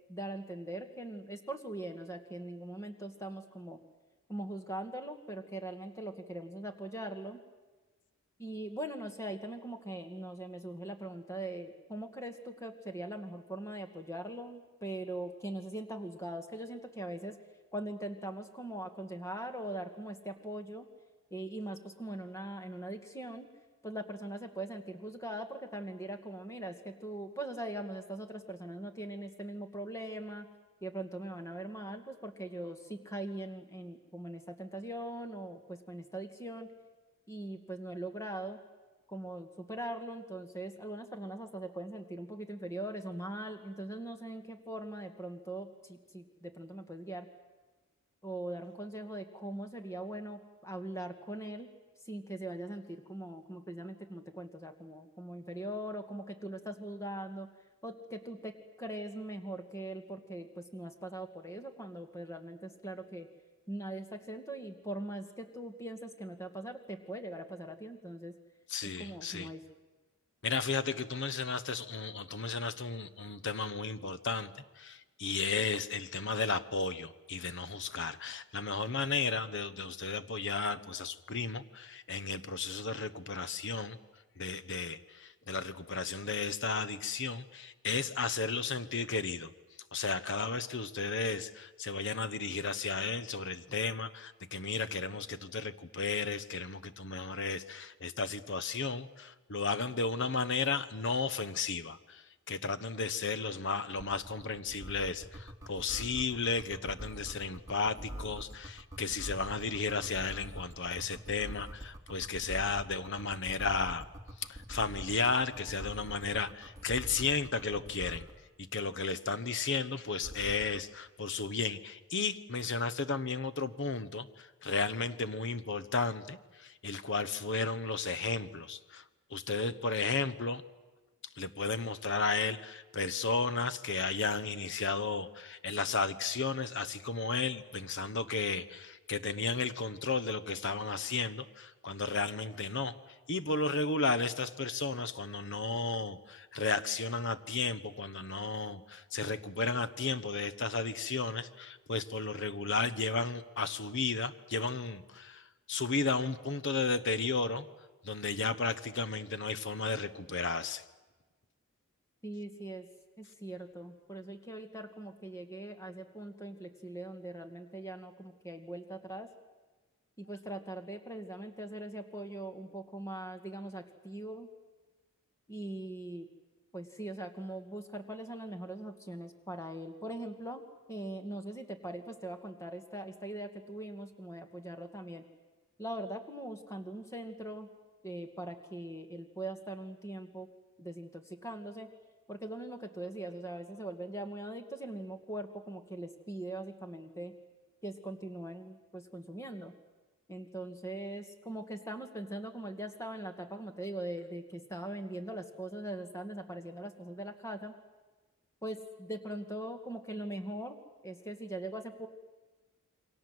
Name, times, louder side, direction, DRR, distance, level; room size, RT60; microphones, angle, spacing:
voice 1, 0.1-3.8 4.3-7.4 8.4-17.4 17.7-20.9 21.3-23.5 23.8-30.5 30.8-36.7 37.3-38.6 39.1-47.3 48.2-51.7 52.1-57.5 57.8-63.3 63.7-68.3 68.8-69.7 162.2-162.9 163.2-169.3 170.2-174.5 175.5-176.3 176.7-185.2 185.8-187.7 188.0-190.5 190.8-191.9 192.3-197.3 197.8-199.7 200.3-207.7 208.6-212.1, right 1 dB, 15° left, 6 dB, 2.3 m, -41 dB
voice 2, 68.7-69.5 70.4-84.0 84.4-89.5 89.9-114.0 114.4-118.3 118.7-129.0 129.3-130.6 131.4-142.9 143.3-157.7 158.0-160.8, left 4 dB, 55° left, 14 dB, 1.1 m, -34 dB
sound 1, 104.0-118.4 120.2-120.8, right 1 dB, 15° right, 2.5 m, -44 dB
28.5 x 24.0 x 7.9 m, 1.2 s
head